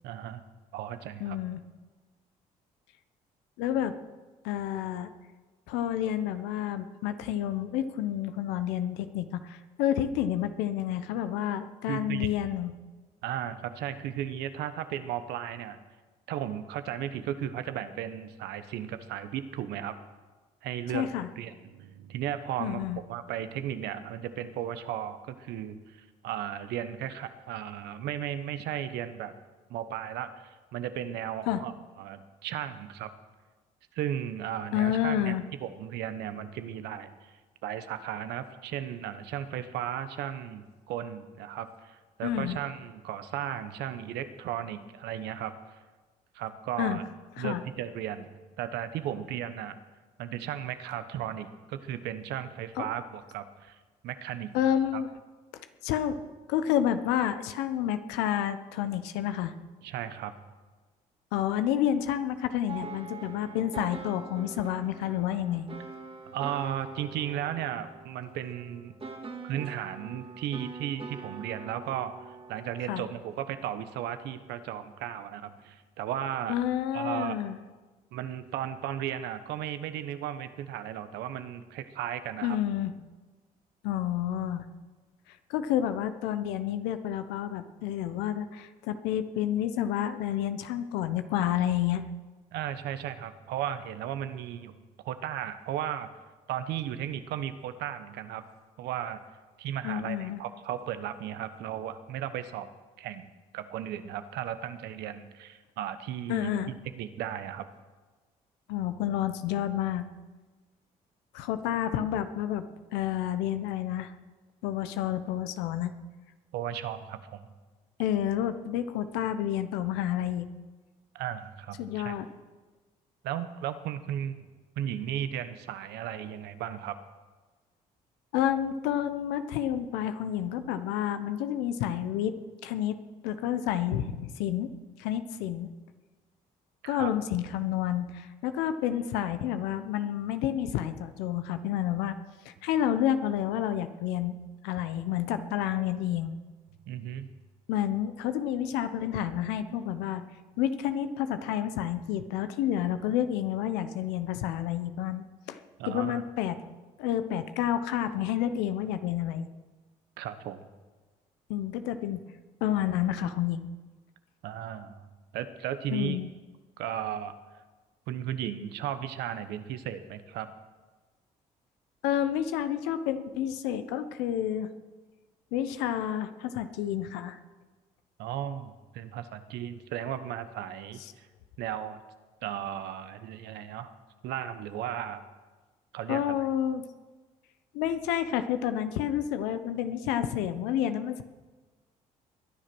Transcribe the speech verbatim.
อะฮะ พอเข้าใจครับ อืม แล้วแบบเอ่อพอเรียนแบบว่ามัธยมเอ้ยคุณคุณรอนเรียนเทคนิคเนาะเออเทคนิคเนี่ยมันเป็นยังไงคะแบบว่าการคือคืออย่างเรียนอ่าครับใช่คือคืออย่างนี้ถ้าถ้าเป็นมปลายเนี่ยถ้าผมเข้าใจไม่ผิดก็คือเขาจะแบ่งเป็นสายศิลป์กับสายวิทย์ถูกไหมครับให้เลือกใช่ค่ะเรียนทีเนี้ยพอมาอืมอืมผมมาไปเทคนิคเนี่ยมันจะเป็นปวชก็คืออ่าเรียนแค่อ่าไม่ไม่ไม่ใช่เรียนแบบมปลายละมันจะเป็นแนวเอ่ค่ะอช่างครับซึ่งอ่าแนอ่วช่างเนี่ยาที่ผมเรียนเนี่ยมันจะมีหลายหลายสาขานะครับเช่นอ่าช่างไฟฟ้าช่างกลนะครับ แล้วอืมก็ช่างก่อสร้างช่างอิเล็กทรอนิกส์อะไรเงี้ยครับครับก็อ่าค่ะเลือกที่จะเรียนแต่แต่ที่ผมเรียนน่ะมันเป็นช่างแมคคาทรอนิกส์ก็คือเป็นช่างไฟฟ้าบวกกับแมคคานิกเอ่มครับช่างก็คือแบบว่าช่างแมคคาทรอนิกใช่ไหมคะใช่ครับอ๋ออันนี้เรียนช่างแมคคาทรอนิกเนี่ยมันจะแบบว่าเป็นสายต่อของวิศวะไหมคะหรือว่ายังไงเอ่อจริงๆแล้วเนี่ยมันเป็นพื้นฐานที่ที่ที่ผมเรียนแล้วก็หลังจากเรียนจบเนี่ยผค่ะมก็ไปต่อวิศวะที่พระจอมเกล้านะครับแต่ว่าอ่เอ่อามันตอนตอนเรียนอ่ะก็ไม่ไม่ได้นึกว่ามันเป็นพื้นฐานอะไรหรอกแต่ว่ามันคล้ายๆกันนะครับ อืมอ๋อ ก็คือแบบว่าตอนเรียนนี่เลือกไปแล้วป่ะว่าแบบเออแต่ว่าจะไปเป็นวิศวะแต่เรียนช่างก่อนดีกว่าอะไรอย่างเงี้ยอ่าใช่ใช่ครับเพราะว่าเห็นแล้วว่ามันมีโควต้าเพราะว่าตอนที่อยู่เทคนิคก็มีโควต้าเหมือนกันครับเพราะว่าที่มหาลัยอืมอืมเนี่ยเขาเขาเปิดรับเนี่ยครับเราไม่ต้องไปสอบแข่งกับคนอื่นครับถ้าเราตั้งใจเรียนอ่าที่อ่าอ่าที่เทคนิคได้อะครับอ๋อคุณรอนสุดยอดมากโควต้าทั้งแบบว่าแบบเออเรียนอะไรนะปวชหรือปวสนะปวชครับผมเออแล้วแบบได้โควต้าไปเรียนต่อมหาลัยอีกอ่าครับสุดยอใช่ด แล้วแล้วคุณคุณคุณหญิงนี่เรียนสายอะไรยังไงบ้างครับเอ่อตอนมัธยมปลายของหญิงก็แบบว่ามันก็จะมีสายวิทย์คณิตแล้วก็สายศิลป์คณิตศิลป์ก็อารมณ์ครับศิลป์คำนวณแล้วก็เป็นสายที่แบบว่ามันไม่ได้มีสายเจาะจงอะค่ะเป็นเหมือนแบบว่าให้เราเลือกเอาเลยว่าเราอยากเรียนอะไรเหมือนจัดตารางเรียนเองอือฮึเหมือนเขาจะมีวิชาพื้นฐานมาให้พวกแบบว่าวิทย์คณิตภาษาไทยภาษาอังกฤษแล้วที่เหลือเราก็เลือกเองเลยว่าอยากจะเรียนภาษาอะไรอีกประมาณอ่อีกประมาณาแปดเออแปดเก้าคาบไงให้เลือกเองว่าอยากเรียนอะไร ครับผมอืมก็จะเป็นประมาณนั้นนะคะของหญิงอ่าแล้วแล้วทีนี้อืมก็คุณคุณหญิงชอบวิชาไหนเป็นพิเศษไหมครับเอ่อวิชาที่ชอบเป็นพิเศษก็คือวิชาภาษาจีนค่ะอ๋อเป็นภาษาจีนแสดงว่ามาสายแนวเอ่อยังไงเนาะล่ามหรือว่าเขาเรีเอยกอะไรอไม่ใช่ค่ะคือตอนนั้นแค่รู้สึกว่ามันเป็นวิชาเสริมว่าเรียนแล้วมัน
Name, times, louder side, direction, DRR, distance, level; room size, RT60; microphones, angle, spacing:
voice 1, 0.0-0.4 0.7-1.4 11.9-12.3 13.2-15.8 16.3-20.0 20.6-21.1 21.4-29.3 29.7-31.7 32.0-33.1 33.9-37.3 37.6-45.5 46.3-47.0 47.4-49.8 50.2-53.8 54.0-54.5 54.9-55.0 59.8-60.3 66.3-68.9 69.4-76.6 76.9-77.4 78.1-82.6 92.5-94.7 95.0-96.1 96.5-98.4 98.8-99.2 99.6-102.7 103.0-107.7 116.5-117.4 121.1-122.1 123.2-124.5 124.8-127.0 136.8-137.1 146.9-147.3 155.8-156.2 160.2-160.6 164.4-166.2 166.8-167.3 168.1-170.5 178.2-181.3 181.6-182.0 182.4-183.9 184.2-185.2 185.9-186.2, right 10 dB, 75° right, 11 dB, 1.2 m, -35 dB
voice 2, 1.2-1.6 3.6-3.9 4.4-5.1 5.7-12.7 20.9-21.3 22.6-23.0 31.5-31.6 34.7-35.4 42.2-42.6 46.8-47.0 47.4-47.6 52.8-52.9 54.5-55.1 55.8-56.2 56.5-59.5 61.3-65.7 72.9-73.0 76.5-77.6 82.4-82.9 83.8-84.7 85.5-92.0 99.8-100.4 106.3-106.7 108.7-110.1 111.3-112.6 112.9-114.1 114.6-115.9 118.0-120.5 121.8-122.3 128.3-132.3 132.6-132.9 133.2-134.7 135.0-135.7 136.9-142.2 142.4-144.4 144.6-146.3 147.7-150.2 150.6-155.6 155.9-156.5 157.0-159.5 161.5-162.2 162.6-163.7 165.9-166.3 172.0-174.7 175.5-177.4 186.1-186.8 187.7-191.2, left 11 dB, 85° left, 11 dB, 1.1 m, -29 dB
sound 1, 62.7-73.8, right 4 dB, 35° right, 2.5 m, -44 dB
21.5 x 10.0 x 6.2 m, 1.3 s
supercardioid pair, 60°, 17 cm